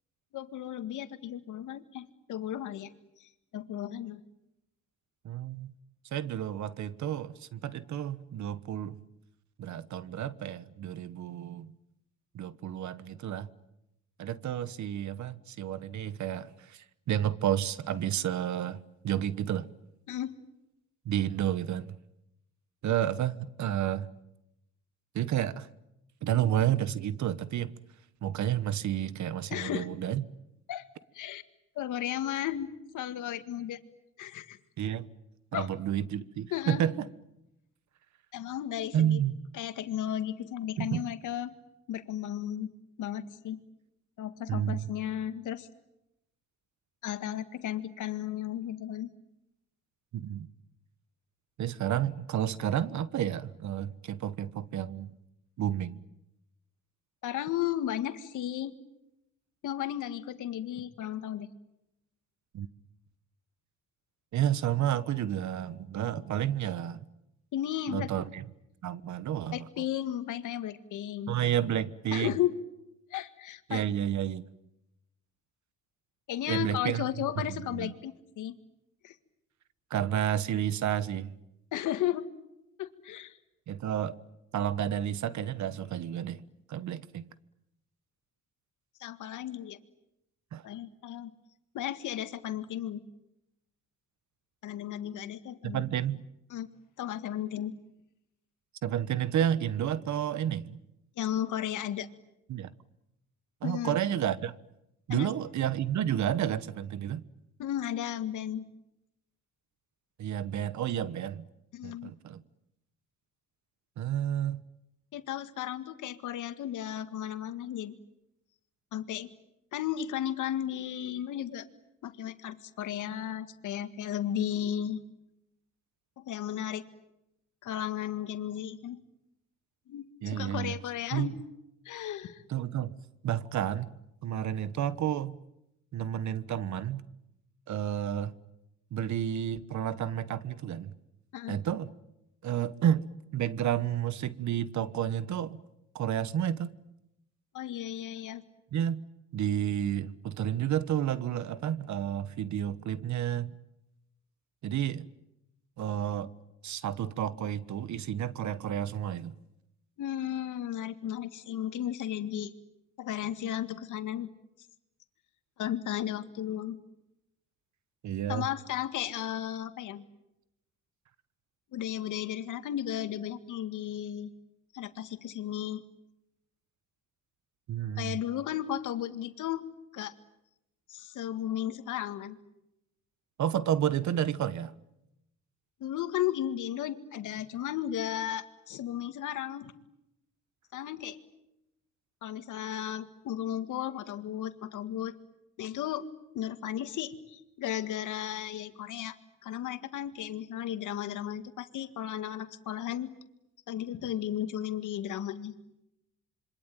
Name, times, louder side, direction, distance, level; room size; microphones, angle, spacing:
voice 1, 0.3-2.9 3.2-4.2 20.1-20.4 29.5-29.9 30.7-30.9 31.1-31.4 31.8-33.8 34.2-34.6 35.5-35.7 36.5-36.8 38.3-39.2 39.5-41.5 41.9-42.7 43.0-43.6 44.2-45.7 47.0-49.1 57.2-58.7 59.6-61.5 67.5-68.1 69.5-71.3 72.1-72.5 73.1-73.8 76.3-78.6 79.0-79.2 81.7-82.3 82.8-83.4 89.0-89.8 90.6-91.3 91.7-93.0 94.6-95.8 96.5-96.7 97.0-97.8 101.2-102.1 103.6-104.0 105.1-105.3 107.6-108.6 111.7-112.1 115.1-117.9 118.9-119.3 119.7-121.6 122.0-125.0 126.2-126.9 127.6-129.0 129.9-131.3 131.9-132.4 141.3-141.6 147.5-148.4 160.0-162.5 163.0-164.3 165.6-166.8 168.3-170.0 171.7-174.3 174.7-175.8 178.0-179.7 179.9-180.1 180.9-182.4 185.8-189.7 190.7-191.2 192.2-195.1 195.6-196.1 196.3-199.2 199.4-203.1 203.7-205.6, left 11 dB, 80° left, 2.0 m, -34 dB
voice 2, 5.2-5.7 6.1-9.0 9.6-11.7 12.3-13.5 14.2-19.7 21.0-22.0 22.8-24.1 25.1-25.7 26.2-27.7 28.2-30.2 34.8-35.1 35.5-37.1 38.9-39.3 40.8-41.1 44.5-44.9 50.1-50.5 51.6-55.1 55.6-56.0 62.5-62.7 64.3-67.0 67.9-68.4 68.8-69.7 71.3-72.3 73.7-74.4 76.5-77.9 79.9-81.3 83.7-84.2 84.5-86.4 86.7-87.3 90.5-90.6 95.6-96.2 98.8-100.8 102.5-102.7 103.6-104.5 105.1-107.2 110.2-111.5 111.8-112.4 114.0-114.6 130.2-130.7 131.1-131.3 132.5-132.9 133.2-134.0 134.2-135.4 135.9-137.0 137.7-138.3 138.9-140.9 141.5-141.9 142.4-145.6 145.9-146.7 148.7-149.0 149.3-153.5 154.6-155.1 155.8-156.3 156.6-159.3 168.0-168.5 177.7-178.2 183.4-184.7, right 10 dB, 70° right, 1.3 m, -31 dB
27.0 x 24.0 x 9.3 m
cardioid pair, 90°, 30 cm